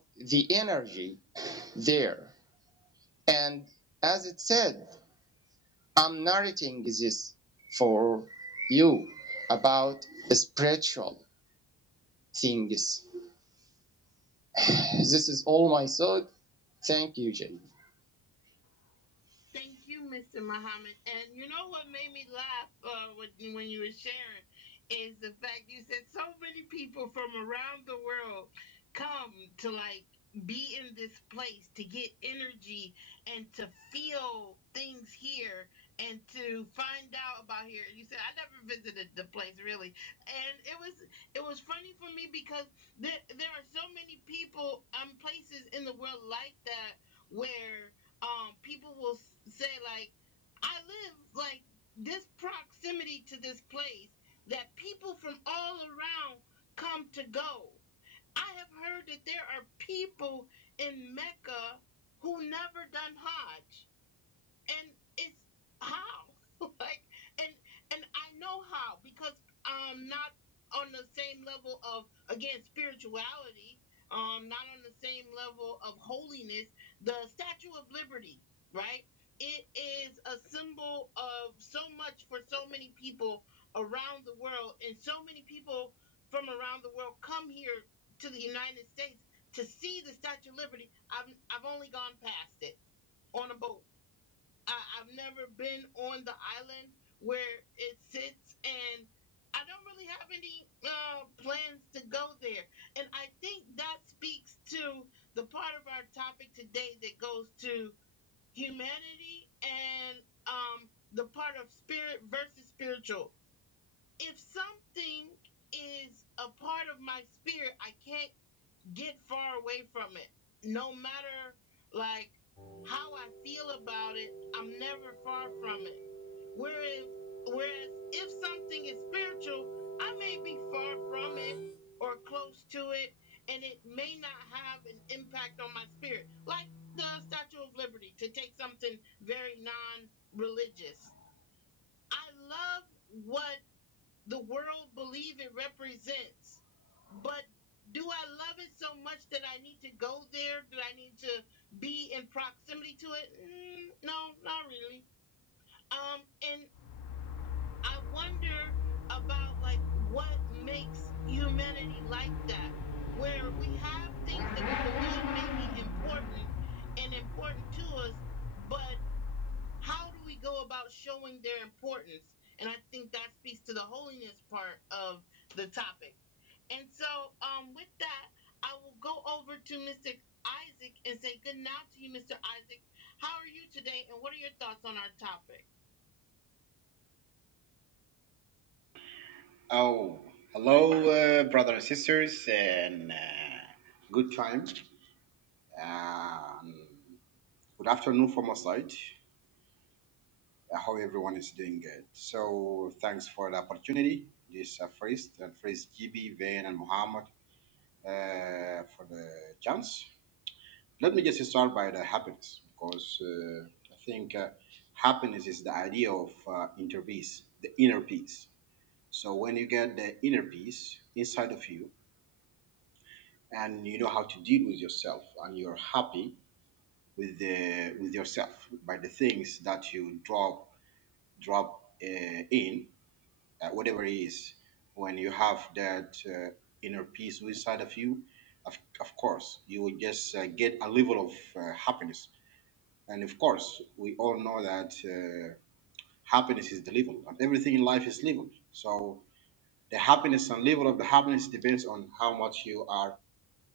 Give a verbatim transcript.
the energy there. And as it said, I'm narrating this for you about the spiritual things. This is all my thought. Thank you, Jay. Thank you, Mister Muhammad. And you know what made me laugh uh, when, when you were sharing is the fact you said so many people from around the world come to like be in this place to get energy and to feel things here and to find out about here. You said I never visited the place really, and it was it was funny for me because there there are so many people um places in the world like that where um people will say like I live like this proximity to this place that people from all around come to go. I have heard that there are people in Mecca who never done Hajj, and it's how like and and I know how because I'm not on the same level of again spirituality, um not on the same level of holiness. The Statue of Liberty, right? It is a symbol of so much for so many people around the world, and so many people from around the world come here to the United States to see the Statue of Liberty. I've I've only gone past it on a boat. I, I've never been on the island where it sits, and I don't really have any uh, plans to go there. And I think that speaks to the part of our topic today that goes to humanity and um, the part of spirit versus spiritual. If something is a part of my spirit, I can't get far away from it. No matter like how I feel about it, I'm never far from it. Whereas, whereas if something is spiritual, I may be far from it or close to it, and it may not have an impact on my spirit. Like the Statue of Liberty, to take something very non-religious. I love what the world believe it represents, but do I love it so much that I need to go there, that I need to be in proximity to it? Mm, no, not really. Um, and I wonder about like what makes humanity like that, where we have things that we believe may be important and important to us, but how do we go about showing their importance? And I think that speaks to the holiness part of the topic. And so um, with that, I will go over to Mister Isaac and say good night to you, Mister Isaac. How are you today, and what are your thoughts on our topic? Oh, hello, uh, brothers and sisters, and uh, good time. Um, good afternoon from my side. I hope everyone is doing good. So thanks for the opportunity. This uh, first and first G B, Van, and Muhammad uh, for the chance. Let me just start by the happiness, because uh, I think uh, happiness is the idea of uh, inner peace, the inner peace. So when you get the inner peace inside of you, and you know how to deal with yourself, and you're happy with the with yourself by the things that you drop drop uh, in, uh, whatever it is. When you have that uh, inner peace inside of you, of, of course you will just uh, get a level of uh, happiness. And of course we all know that uh, happiness is the level, and everything in life is level. So the happiness and level of the happiness depends on how much you are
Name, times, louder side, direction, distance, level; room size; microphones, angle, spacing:
voice 1, 0.0-2.3 3.3-3.6 4.0-5.0 6.0-7.3 7.7-11.1 12.3-13.3 14.5-16.3 16.8-17.6, right 2 dB, 10° right, 0.6 m, -28 dB
voice 2, 19.5-30.0 30.3-47.9 48.2-50.1 50.6-51.6 52.0-56.4 56.8-57.8 58.0-61.8 62.2-63.8 64.7-65.3 65.8-66.3 66.6-69.3 69.6-70.3 70.7-73.8 74.1-78.4 78.7-79.0 79.4-85.9 86.3-87.8 88.2-89.2 89.5-92.7 93.3-93.8 94.7-96.9 97.2-98.3 98.6-99.1 99.5-104.4 104.7-107.9 108.5-113.3 114.2-115.4 115.7-118.3 118.8-120.3 120.6-121.5 121.9-122.3 122.8-126.0 126.5-127.1 127.5-129.7 130.0-131.6 132.0-136.7 136.9-141.3 142.1-142.8 143.1-143.6 144.3-146.6 147.0-147.4 147.8-151.4 151.7-155.0 155.7-156.7 157.8-162.7 163.1-168.1 168.6-169.0 169.8-176.1 176.4-180.2 180.4-182.6 183.0-185.6, left 6 dB, 40° left, 0.8 m, -41 dB
sound 1, 122.6-132.5 134.7-137.4, right 3 dB, 10° left, 1.0 m, -46 dB
Motorcycle / Accelerating revving vroom, 156.7-170.6, left 6 dB, 75° left, 0.7 m, -37 dB
voice 3, 188.9-193.8 194.1-194.9 195.7-196.9 197.8-199.1 200.7-207.3 208.0-210.1 210.6-213.7 214.1-218.4 219.1-221.9 223.1-223.2 223.5-226.4 227.2-230.6 231.4-232.9 233.6-234.5 235.0-236.5 236.8-238.2 238.6-242.3 243.1-245.6 246.3-249.2 249.9-253.2, right 13 dB, 85° right, 0.6 m, -31 dB
3.3 x 2.1 x 2.5 m
cardioid pair, 75°, 41 cm